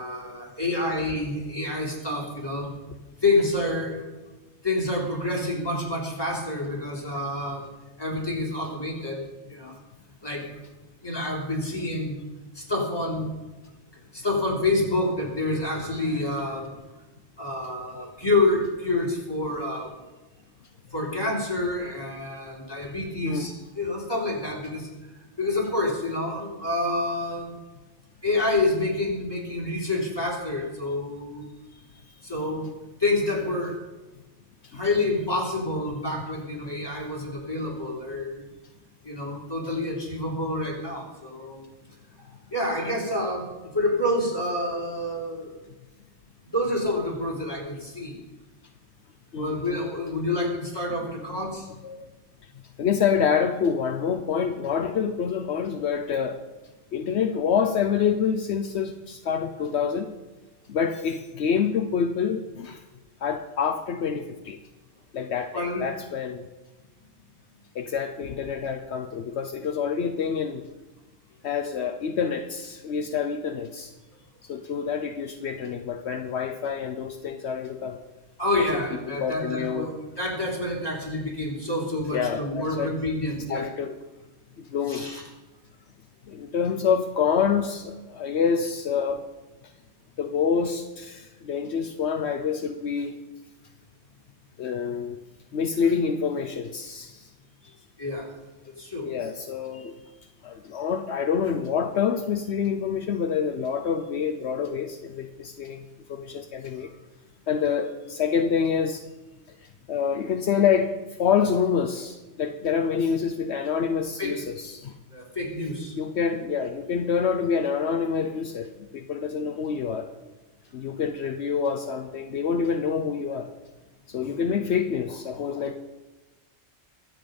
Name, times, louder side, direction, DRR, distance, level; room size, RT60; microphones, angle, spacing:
voice 1, 0.0-2.7 3.2-4.1 4.6-7.7 8.0-9.8 10.2-10.5 11.0-12.2 12.5-13.3 14.1-16.8 17.4-19.9 20.9-27.6 28.2-31.5 32.2-32.7 33.0-33.8 34.7-38.5 39.0-41.6 42.5-45.6 46.4-48.2 49.3-51.7 65.5-65.9 78.4-83.7 84.9-85.2 98.0-98.3 98.8-99.1 106.8-106.9 114.2-114.4 115.1-116.0 120.8-121.0 124.1-124.4, left 2 dB, 20° left, -2 dB, 3.5 m, -28 dB
voice 2, 52.8-56.4 56.9-60.1 60.7-62.8 63.2-64.6 65.1-66.4 67.7-70.7 71.4-73.9 74.4-78.0 79.1-79.9 82.1-82.9 83.5-83.9 84.6-85.0 86.3-89.2 90.2-93.2 94.6-95.2 95.5-97.3 99.0-99.9 100.4-105.8 106.1-106.9 107.5-109.0 109.9-110.9 111.2-115.0 116.0-120.1 120.7-123.5 124.1-125.8, left 7 dB, 75° left, 7 dB, 1.0 m, -27 dB
23.5 x 7.9 x 5.2 m, 1.1 s
omnidirectional pair, 1.2 m